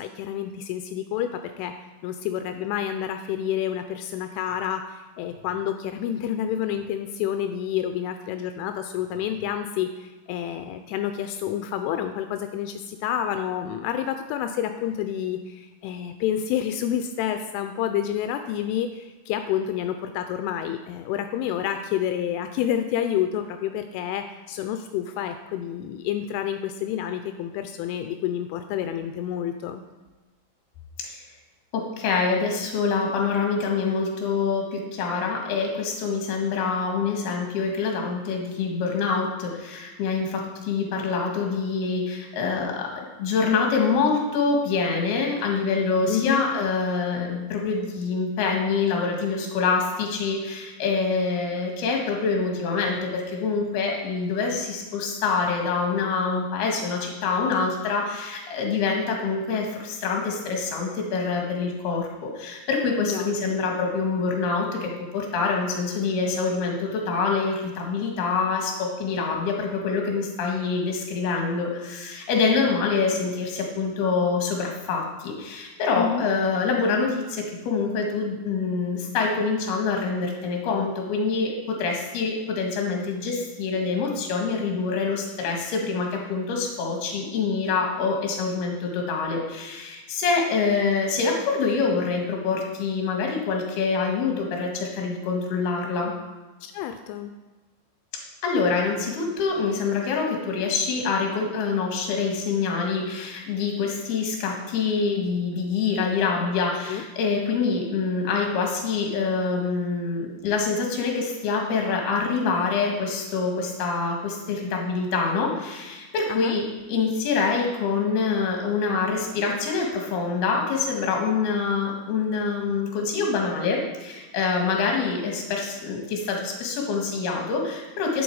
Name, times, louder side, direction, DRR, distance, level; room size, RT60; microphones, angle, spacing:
voice 1, 0.0-1.7 2.0-29.8 46.1-46.4 63.0-63.3 76.0-76.3 96.6-97.3 106.9-107.0 116.3-116.6, left 10 dB, 85° left, 7 dB, 3.1 m, -29 dB
voice 2, 31.7-96.1 98.4-128.2, left 4 dB, 60° left, 1 dB, 3.3 m, -25 dB
11.0 x 7.8 x 4.7 m, 1.2 s
omnidirectional pair, 5.5 m